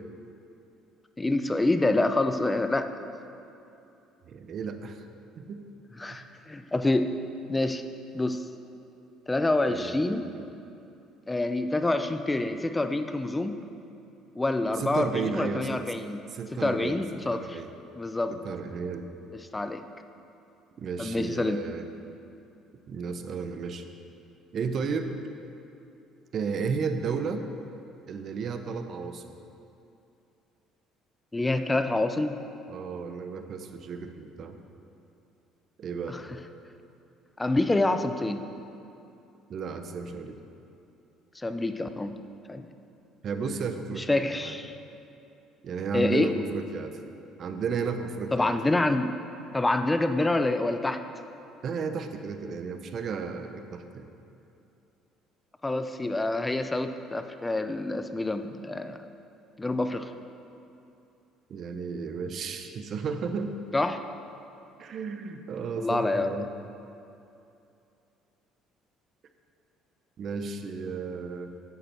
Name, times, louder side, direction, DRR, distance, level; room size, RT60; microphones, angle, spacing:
voice 1, 1.2-2.9 6.0-7.1 7.5-7.8 8.1-8.5 9.3-10.2 11.3-13.6 14.3-16.2 16.6-17.6 18.0-18.3 19.5-19.8 21.0-21.6 31.3-32.4 36.1-36.2 37.4-38.4 41.4-42.1 42.5-42.7 44.1-44.7 45.9-46.3 48.3-49.1 49.5-51.0 55.6-59.0 59.6-60.1 63.7-64.0 65.8-66.3, left 2 dB, 15° left, 9 dB, 0.6 m, -27 dB
voice 2, 4.3-5.1 5.4-5.7 6.0-6.3 9.7-10.4 14.8-15.8 16.3-17.0 17.3-17.7 18.3-19.1 20.8-21.9 22.9-23.9 24.5-25.1 26.3-27.4 28.1-29.4 32.7-34.6 35.8-36.2 39.5-40.4 43.2-44.6 45.6-47.0 47.4-48.6 51.6-54.1 61.5-63.6 64.8-66.5 70.2-71.5, right 5 dB, 50° right, 7 dB, 0.8 m, -33 dB
11.0 x 7.9 x 4.5 m, 2.7 s
supercardioid pair, 80°, 0 cm